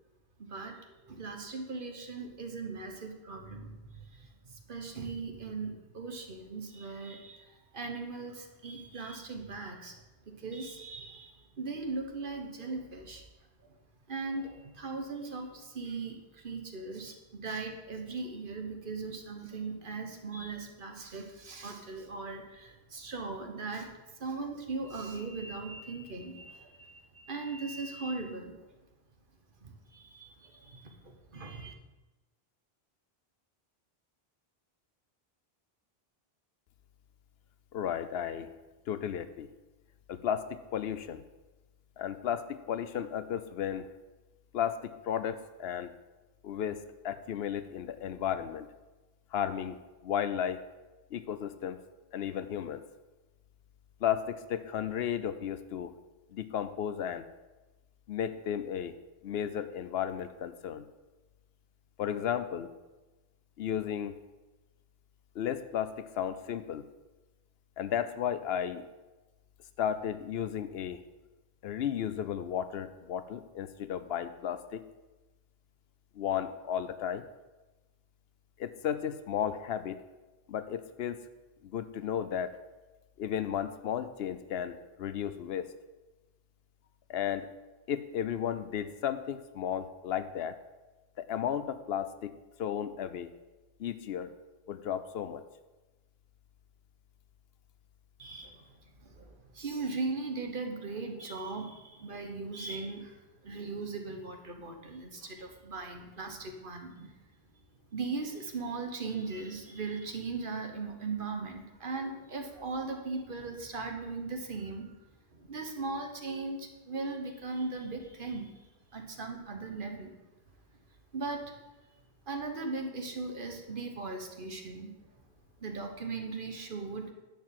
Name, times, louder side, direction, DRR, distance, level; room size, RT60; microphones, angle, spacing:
voice 1, 0.4-0.8 1.0-10.0 10.3-13.2 14.1-28.5 29.6-31.7 98.2-98.7 99.0-107.1 107.9-114.9 115.3-118.5 118.9-120.1 121.1-121.5 122.3-124.9 125.6-127.1, right 3 dB, 55° right, 4 dB, 1.3 m, -39 dB
voice 2, 37.7-38.5 38.9-39.5 40.1-41.2 42.0-43.9 44.5-45.9 46.4-48.7 49.3-49.8 50.0-50.7 51.1-51.8 52.1-52.8 54.0-55.9 56.3-57.3 58.1-59.0 59.2-60.9 62.0-62.7 63.6-64.2 65.3-66.8 67.8-68.9 69.8-71.0 71.6-74.8 76.2-77.2 78.6-80.0 80.5-81.2 81.6-82.6 83.2-85.8 87.1-87.5 87.9-90.6 91.2-93.3 93.8-94.3 94.7-95.4, left 9 dB, 80° left, 12 dB, 0.8 m, -34 dB
10.5 x 4.7 x 7.5 m, 1.1 s
omnidirectional pair, 1.0 m